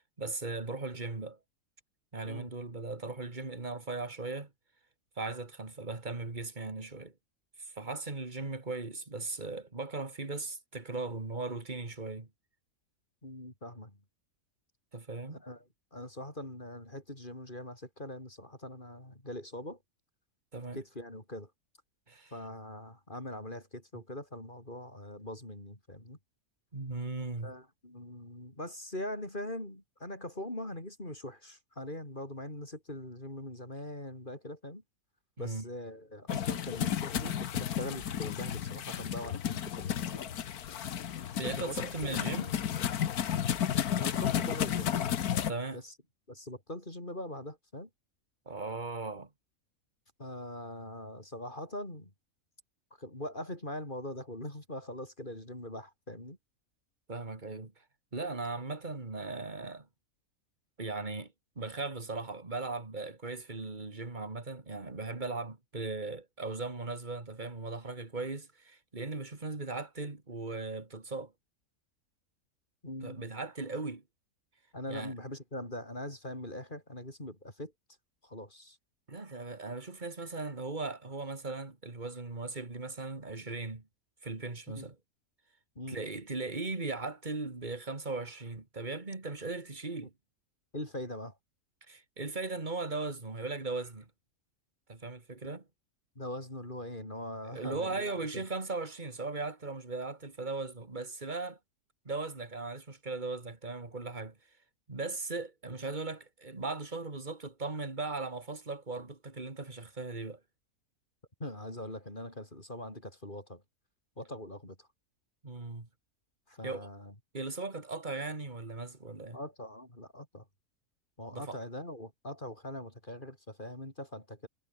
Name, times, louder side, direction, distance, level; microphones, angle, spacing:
voice 1, 0.2-1.4 2.1-4.5 5.2-7.1 7.6-12.3 14.9-15.4 20.5-20.8 22.1-22.3 26.7-27.5 35.4-35.6 41.4-42.5 45.5-45.8 48.5-49.3 57.1-57.7 58.1-59.9 60.8-71.3 73.0-74.0 74.9-75.1 79.1-83.9 84.2-85.0 85.9-90.1 91.9-94.1 94.9-95.6 97.4-101.6 102.0-104.4 104.9-110.4 115.4-115.9 116.6-116.9 117.3-119.4 121.3-121.6, right 3 dB, 30° right, 2.8 m, -38 dB
voice 2, 13.2-14.0 15.3-15.6 15.9-19.8 20.7-21.5 22.3-26.2 27.4-34.8 35.4-40.3 41.4-42.2 43.6-45.0 45.7-45.9 46.3-47.9 50.2-52.1 53.0-56.4 72.8-73.3 74.7-77.7 78.2-78.8 84.7-84.9 85.8-86.0 90.7-91.4 96.2-98.4 111.4-113.6 114.2-114.9 116.5-117.1 119.3-120.4 121.2-124.5, left 1 dB, 35° left, 6.0 m, -42 dB
sound 1, 36.3-45.5, left 9 dB, 85° left, 1.6 m, -32 dB
omnidirectional pair, 1.5 m